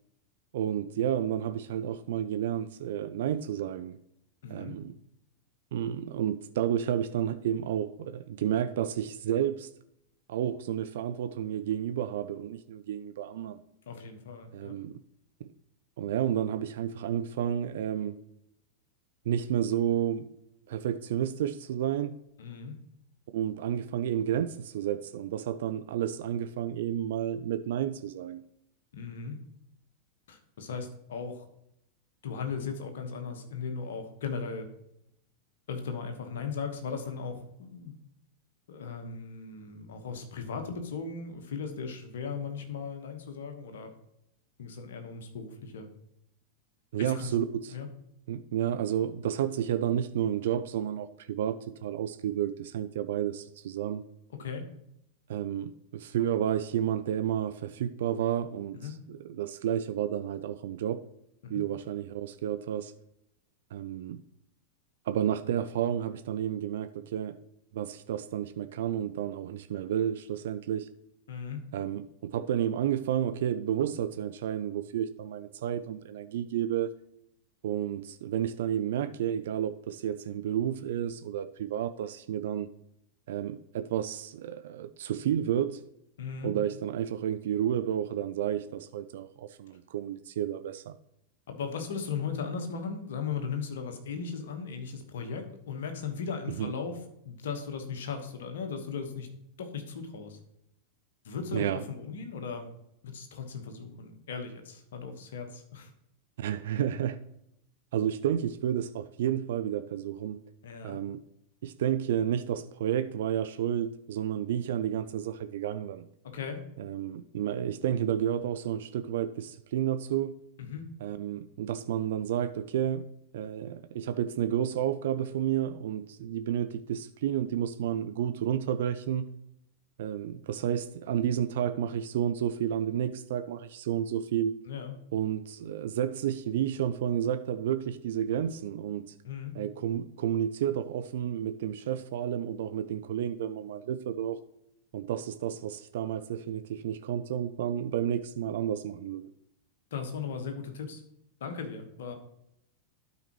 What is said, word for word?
Und ja, und dann habe ich halt auch mal gelernt, äh, nein zu sagen. Mhm. Ähm, mm, und dadurch habe ich dann eben auch äh, gemerkt, dass ich selbst auch so eine Verantwortung mir gegenüber habe und nicht nur gegenüber anderen. Auf jeden Fall, ja. Ähm, und ja, und dann habe ich einfach angefangen, ähm, nicht mehr so perfektionistisch zu sein Mhm. und angefangen eben Grenzen zu setzen. Und das hat dann alles angefangen, eben mal mit Nein zu sagen. Mhm. Das heißt auch, du handelst jetzt auch ganz anders, indem du auch generell öfter mal einfach Nein sagst. War das dann auch, ähm, auch aufs Private bezogen? Fiel es dir schwer, manchmal Nein zu sagen? Oder ging es dann eher nur ums Berufliche? Ja, Beziehungsweise, absolut. ja? Ja, also das hat sich ja dann nicht nur im Job, sondern auch privat total ausgewirkt. Es hängt ja beides zusammen. Okay. Ähm, früher war ich jemand, der immer verfügbar war und Mhm. äh, das Gleiche war dann halt auch im Job, wie du Mhm. wahrscheinlich herausgehört hast. Ähm, aber nach der Erfahrung habe ich dann eben gemerkt, okay, dass ich das dann nicht mehr kann und dann auch nicht mehr will, schlussendlich. Mhm. Ähm, und habe dann eben angefangen, okay, bewusster zu entscheiden, wofür ich dann meine Zeit und Energie gebe. Und wenn ich dann eben merke, egal ob das jetzt im Beruf ist oder privat, dass ich mir dann ähm, etwas äh, zu viel wird oder ich Mhm. dann einfach irgendwie Ruhe brauche, dann sage ich das heute auch offen und kommuniziere da besser. Aber was würdest du denn heute anders machen? Sagen wir mal, du nimmst wieder was Ähnliches an, ähnliches Projekt und merkst dann wieder im Mhm. Verlauf, dass du das nicht schaffst oder ne, dass du das nicht, doch nicht zutraust. Würdest du damit Ja. offen umgehen oder würdest du es trotzdem versuchen? Ehrlich jetzt, Hand aufs Herz. Also ich denke, ich würde es auf jeden Fall wieder versuchen. Ja. Ähm, ich denke nicht, das Projekt war ja schuld, sondern wie ich an die ganze Sache gegangen bin. Okay. Ähm, ich denke, da gehört auch so ein Stück weit Disziplin dazu, Mhm. ähm, dass man dann sagt, okay, äh, ich habe jetzt eine große Aufgabe vor mir und die benötigt Disziplin und die muss man gut runterbrechen. Ähm, das heißt, an diesem Tag mache ich so und so viel, an dem nächsten Tag mache ich so und so viel Ja. und äh, setze sich, wie ich schon vorhin gesagt habe, wirklich diese Grenzen und äh, Mhm. kom kommuniziert auch offen mit dem Chef vor allem und auch mit den Kollegen, wenn man mal Hilfe braucht. Und das ist das, was ich damals definitiv nicht konnte und dann beim nächsten Mal anders machen würde. Das waren aber sehr gute Tipps. Danke dir. War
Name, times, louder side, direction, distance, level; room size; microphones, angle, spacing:
voice 1, 0.5-4.0 4.5-4.9 5.7-9.7 10.3-13.6 14.5-15.0 15.4-15.5 16.0-18.2 19.3-20.3 20.7-22.2 23.3-28.4 46.9-47.7 48.3-54.0 55.3-58.8 59.1-61.0 61.5-62.9 63.7-64.2 65.1-67.3 67.7-70.9 71.7-76.9 77.6-82.7 83.3-85.8 86.4-90.9 96.5-96.7 101.5-101.8 106.4-107.2 107.9-110.4 110.8-111.2 111.6-116.1 116.8-120.4 121.0-123.1 123.3-129.3 130.0-134.6 135.1-139.1 139.5-144.4 144.9-149.3, right 10 dB, 55° right, 0.4 m, -31 dB
voice 2, 4.4-4.7 13.9-14.8 22.4-22.8 28.9-29.4 30.3-31.4 32.2-34.7 35.7-37.9 38.7-43.9 44.6-45.9 47.0-47.3 47.7-47.9 54.3-54.7 58.7-59.0 61.4-61.6 71.3-71.6 86.2-86.5 91.5-97.0 97.2-99.3 99.6-100.4 101.2-102.7 103.0-105.9 110.6-111.0 116.2-116.6 120.6-120.9 134.7-134.9 139.2-139.6 149.9-151.0 151.4-152.1, left 5 dB, 60° left, 1.3 m, -37 dB
12.0 x 4.8 x 3.0 m
figure-of-eight pair, 90°, 0 cm